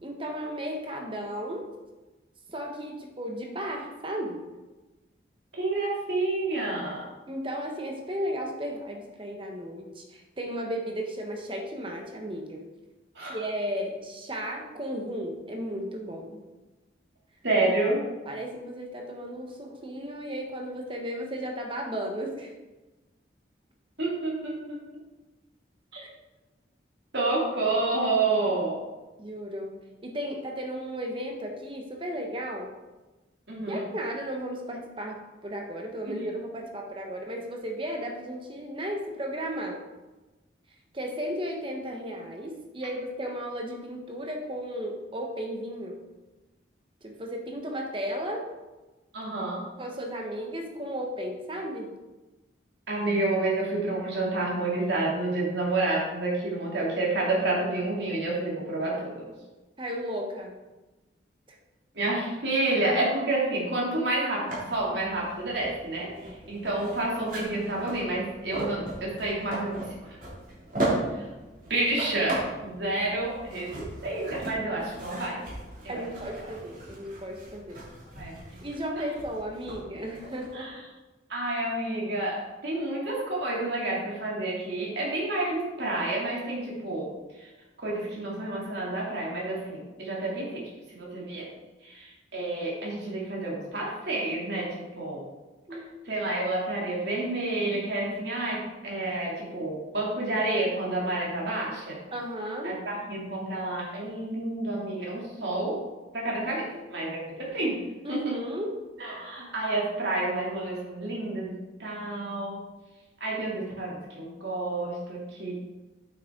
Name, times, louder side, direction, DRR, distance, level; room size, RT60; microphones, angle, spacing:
voice 1, 0.0-1.7 2.5-4.4 7.3-12.6 13.2-16.4 18.2-22.5 25.9-26.1 29.2-29.8 30.0-32.7 33.7-39.8 40.9-46.0 47.0-48.5 49.8-52.0 59.8-60.5 61.5-61.6 66.2-66.4 75.9-77.8 78.6-80.7 95.7-95.8 102.1-102.7 106.5-106.9 108.0-108.7, equal, 30° right, 1 dB, 1.2 m, -34 dB
voice 2, 5.6-7.1 13.1-13.4 17.4-18.0 24.0-24.6 27.1-28.8 33.5-33.8 36.1-36.2 49.1-49.6 52.9-59.3 61.9-70.2 71.1-71.3 71.7-75.6 75.8-76.0 76.4-76.5 78.1-78.6 80.5-80.8 81.3-87.1 87.4-87.5 87.8-90.6 90.9-91.5 91.8-95.2 95.7-95.8 96.1-102.0 102.6-105.8 106.1-107.8 108.1-108.4 109.0-112.6 113.2-115.6, right 2 dB, 70° right, -4 dB, 2.7 m, -29 dB
sound 1, 64.5-80.5, right 1 dB, 45° right, 2.9 m, -37 dB
8.4 x 6.4 x 3.8 m, 1.1 s
head